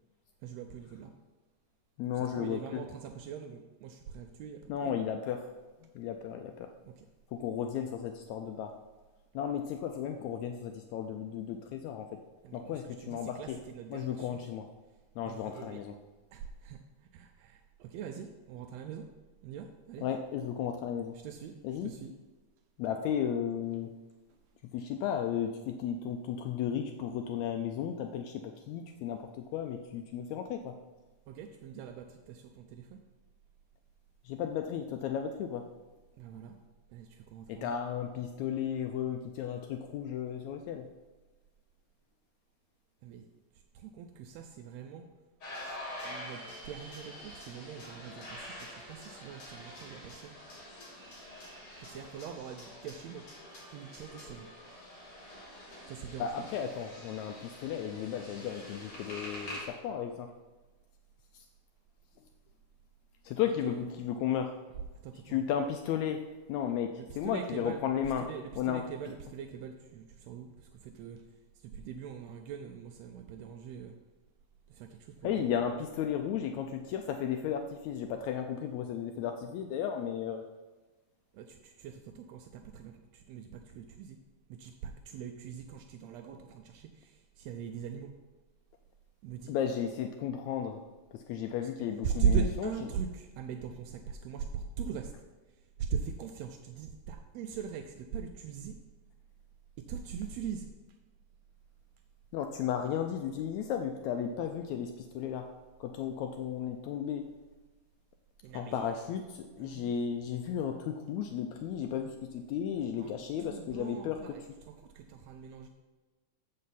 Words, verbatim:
Je le vois plus au niveau de l'arme. Non, je le vois plus. Il est vraiment en train de s'approcher vers nous. Moi, je suis prêt à le tuer. Non, il a peur. Il a peur, il a peur. Okay. Faut qu'on revienne sur cette histoire de bar. Non, mais tu sais quoi, faut même qu'on revienne sur cette histoire de, de, de trésor en fait. Dans quoi est-ce que tu m'as embarqué? Moi, je veux qu'on rentre chez moi. Non, je veux rentrer à la maison. Ok, vas-y, on rentre à la maison. On y va? Allez. Ouais, je veux qu'on rentre à la maison. Je te suis. Vas-y. Je te suis. Bah, fais. Euh... Tu fais, je sais pas, euh, tu fais tes, ton, ton truc de riche pour retourner à la maison, t'appelles je sais pas qui, tu fais n'importe quoi, mais tu, tu me fais rentrer quoi. Ok, tu peux me dire la batterie que t'as sur ton téléphone? J'ai pas de batterie, toi t'as de la batterie ou pas? Bah voilà, allez, tu veux qu'on rentre. Et t'as un pistolet qui tire un truc rouge sur le ciel. Mais tu te rends compte que ça c'est vraiment notre dernier recours, c'est le moment où j'arrive à passer, parce que pas si souvent on s'en rend de la personne. C'est-à-dire que là on aura dû cacher notre munition du sol. Bah, après, attends, on a un pistolet avec des balles, ça veut dire qu'il faut des serpents avec ça. C'est toi qui veux, qui veux qu'on meure. Attends, tu as un pistolet. Non, mec, c'est moi qui vais reprendre les mains. Le pistolet avec les balles, le pistolet avec les balles, tu, tu le sors d'où? Parce qu'en fait, euh, si depuis le début on a un gun, moi ça m'aurait pas dérangé euh, de faire quelque chose. Oui, il y a un pistolet rouge et quand tu tires, ça fait des feux d'artifice. J'ai pas très bien compris pourquoi ça fait des feux d'artifice d'ailleurs, mais. Euh... Bah, tu, tu, tu attends, attends, comment ça t'a pas très bien. Tu me dis pas que tu l'as utilisé. Me dis pas que tu l'as utilisé quand j'étais dans la grotte en train de chercher s'il y avait des animaux. Me dis. Bah, j'ai essayé de comprendre parce que j'ai pas vu qu'il y avait beaucoup de munitions. Je te donne un truc à mettre dans ton sac parce que moi je porte tout le reste. Je te fais confiance, je te dis, t'as une seule règle, c'est de pas l'utiliser et toi tu l'utilises. Non, tu m'as rien dit d'utiliser ça vu que t'avais pas vu qu'il y avait ce pistolet là. Quand on, quand on est tombé en parachute, j'ai vu un truc rouge, je l'ai pris, j'ai pas vu ce que c'était, je l'ai caché parce que j'avais peur que tu... Tu te rends compte que t'es en train de mélanger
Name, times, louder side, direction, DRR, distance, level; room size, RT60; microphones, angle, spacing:
voice 1, 0.4-1.1 2.2-4.9 6.9-7.0 12.4-14.4 15.2-15.8 16.3-16.8 17.1-19.1 19.4-20.1 21.2-21.6 21.8-22.1 31.3-33.0 36.2-36.6 36.9-37.7 43.0-43.3 43.7-45.1 46.0-50.4 51.8-53.3 53.7-54.5 55.9-56.5 63.6-63.8 65.0-65.4 67.0-67.8 68.2-71.2 71.6-73.9 74.7-75.5 81.3-84.2 84.5-88.2 89.2-89.5 92.0-95.1 95.8-98.8 99.8-100.7 108.4-108.9 109.6-109.9 113.0-113.1 113.5-115.7, right 7 dB, 85° right, 6 dB, 1.5 m, -40 dB
voice 2, 2.0-2.8 4.7-5.5 6.0-6.7 7.3-8.8 9.3-12.2 12.5-13.6 13.9-14.7 15.2-16.0 20.0-21.2 21.6-21.9 22.8-23.9 24.7-30.7 34.2-35.7 37.5-40.9 56.2-60.3 61.3-61.5 63.2-64.6 65.3-68.9 75.2-80.5 89.5-90.8 91.1-92.7 102.3-105.5 105.8-107.3 108.5-114.4, left 8 dB, 80° left, 5 dB, 1.7 m, -34 dB
sound 1, 45.4-59.7, left 1 dB, 45° left, 3.4 m, -46 dB
7.7 x 7.4 x 4.1 m, 1.2 s
omnidirectional pair, 3.6 m